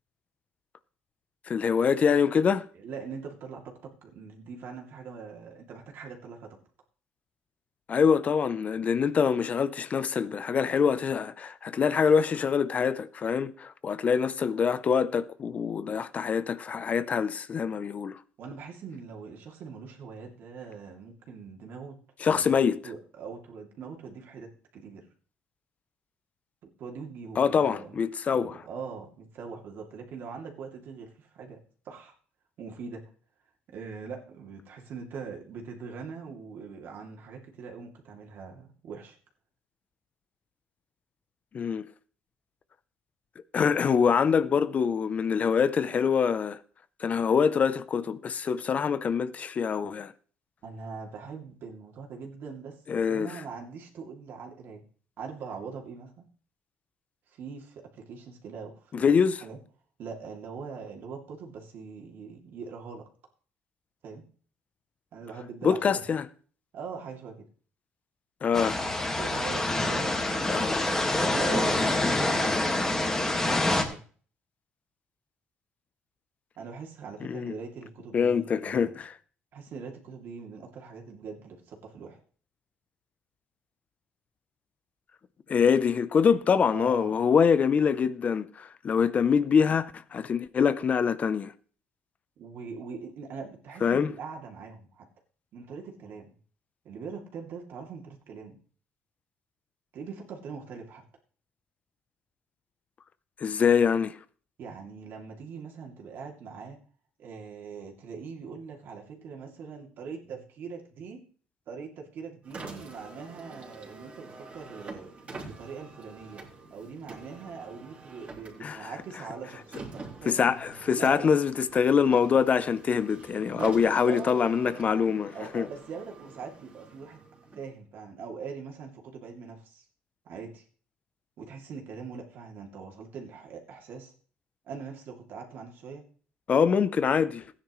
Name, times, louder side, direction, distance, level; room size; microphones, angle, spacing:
voice 1, 1.5-2.7 7.9-18.2 22.2-22.8 27.4-28.6 41.5-41.9 43.5-46.6 47.0-50.1 52.9-53.4 58.9-59.4 65.6-66.3 68.4-68.8 70.5-70.8 77.3-77.5 78.1-79.1 85.5-91.5 93.8-94.1 103.4-104.2 118.6-118.9 120.3-125.7 136.5-137.4, left 6 dB, 35° left, 0.6 m, -25 dB
voice 2, 2.8-6.6 18.4-22.0 22.3-25.1 26.8-28.0 28.3-32.1 32.6-33.0 33.7-39.2 43.6-43.8 50.6-52.8 53.1-54.8 55.2-56.2 57.3-59.6 60.0-63.1 64.0-64.2 65.1-66.0 66.7-67.5 69.2-74.0 76.6-79.0 79.5-82.2 86.7-87.2 92.4-95.1 95.5-96.3 96.8-98.6 99.9-101.0 104.6-106.8 107.2-111.2 111.7-115.1 115.4-116.4 116.7-120.4 120.9-121.3 123.5-124.4 125.3-127.2 127.5-129.8 130.2-130.6 131.4-134.1 134.7-136.0, right 5 dB, 60° right, 2.7 m, -42 dB
sound 1, 68.5-73.8, left 2 dB, 10° left, 1.8 m, -26 dB
Car, 112.4-127.8, right 3 dB, 35° right, 3.1 m, -46 dB
15.5 x 9.9 x 3.1 m
cardioid pair, 120°, 4 cm